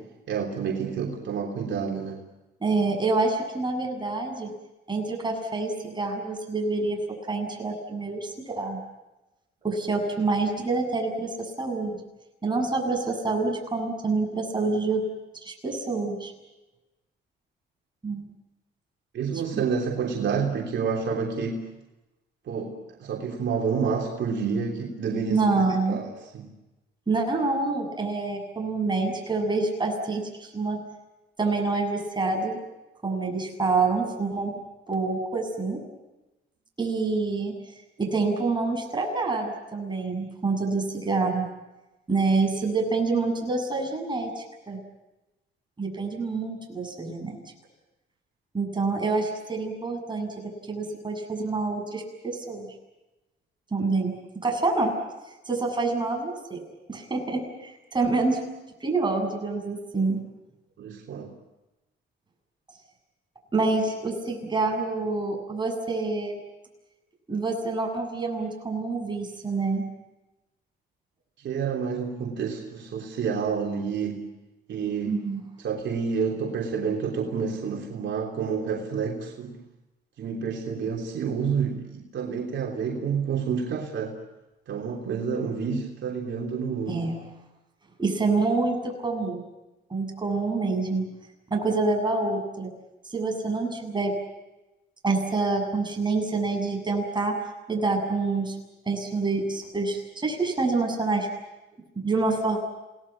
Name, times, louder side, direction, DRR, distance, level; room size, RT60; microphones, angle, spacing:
voice 1, 0.3-2.2 19.1-21.6 22.5-26.5 60.8-61.3 71.4-74.2 74.7-75.2 75.6-79.6 80.2-84.2 84.7-87.0, right 6 dB, 65° right, 0 dB, 3.3 m, -29 dB
voice 2, 2.6-4.5 4.9-7.0 7.3-8.8 9.6-12.0 12.4-15.0 15.4-16.3 18.0-18.2 19.5-19.6 25.3-26.0 27.1-30.8 31.4-32.6 33.0-34.5 34.9-35.8 36.8-37.5 38.0-41.5 42.1-44.8 45.8-47.4 48.5-52.7 53.7-54.1 54.4-54.9 55.5-56.6 56.9-58.4 58.8-60.2 63.5-66.4 67.3-69.8 75.1-75.4 86.9-87.2 88.0-89.4 89.9-91.0 91.5-92.7 93.1-94.2 95.0-97.4 97.7-98.6 98.9-101.3 102.0-102.6, right 3 dB, 20° right, 1 dB, 7.6 m, -27 dB
28.0 x 19.0 x 8.6 m, 1.0 s
cardioid pair, 90°, 20 cm